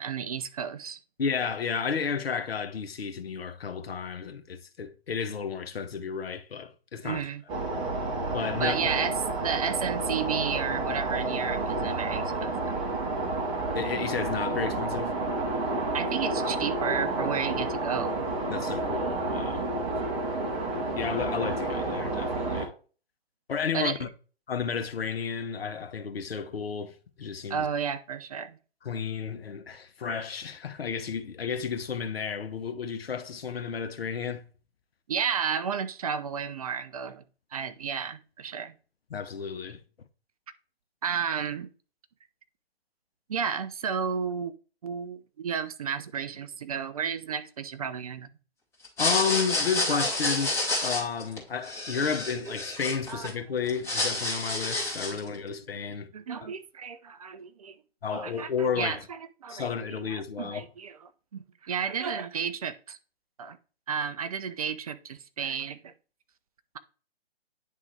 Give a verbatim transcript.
on the East Coast. Yeah, yeah. I did Amtrak uh, D C to New York a couple times, and it's it, it is a little more expensive. You're right, but it's not. Mm-hmm. But, but no. yeah, S, the S N C B or whatever in Europe isn't very expensive. It, it, you said it's not very expensive? I think it's cheaper for where you get to go. That's so cool. Uh, yeah, I, I like to go there definitely. Or anywhere it, on the Mediterranean, I, I think would be so cool. It just seems. Oh yeah, for sure. Clean and fresh. I guess you could, I guess you could swim in there. Would, would you trust to swim in the Mediterranean? Yeah, I want to travel way more and go. I yeah, for sure. Absolutely. Um. Yeah. So you have some aspirations to go. Where is the next place you're probably gonna go? Um. Good question. Um. I, Europe, in, like Spain specifically, is definitely on my list. I really want to go to Spain. Don't be spraying that on me. Oh, or, or yeah. like southern Italy as well. Like you. Yeah, I did a day trip. Um, I did a day trip to Spain.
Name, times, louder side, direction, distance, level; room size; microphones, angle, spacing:
voice 1, 0.0-1.0 7.0-7.4 8.6-9.1 9.4-12.8 15.9-18.3 23.7-24.0 27.5-28.6 35.1-37.2 37.5-38.7 41.0-41.7 43.3-44.5 44.8-48.3 49.9-50.1 53.1-53.3 55.1-55.3 56.1-57.8 58.1-61.0 61.3-63.0 63.4-63.6 63.9-65.9, right 7 dB, 35° right, 0.5 m, -32 dB
voice 2, 1.2-7.3 8.3-8.9 13.7-15.1 18.5-19.7 20.9-22.7 23.5-24.1 24.5-27.7 28.8-34.5 39.1-39.8 49.0-50.5 50.8-56.1 56.4-56.5 58.0-59.0 59.5-60.7, left 6 dB, 65° left, 0.9 m, -32 dB
sound 1, 7.5-22.7, right 2 dB, 15° right, 1.3 m, -30 dB
sound 2, 48.8-53.3 53.7-55.3, left 2 dB, 10° left, 2.3 m, -29 dB
10.0 x 3.6 x 3.3 m
figure-of-eight pair, 135°, 32 cm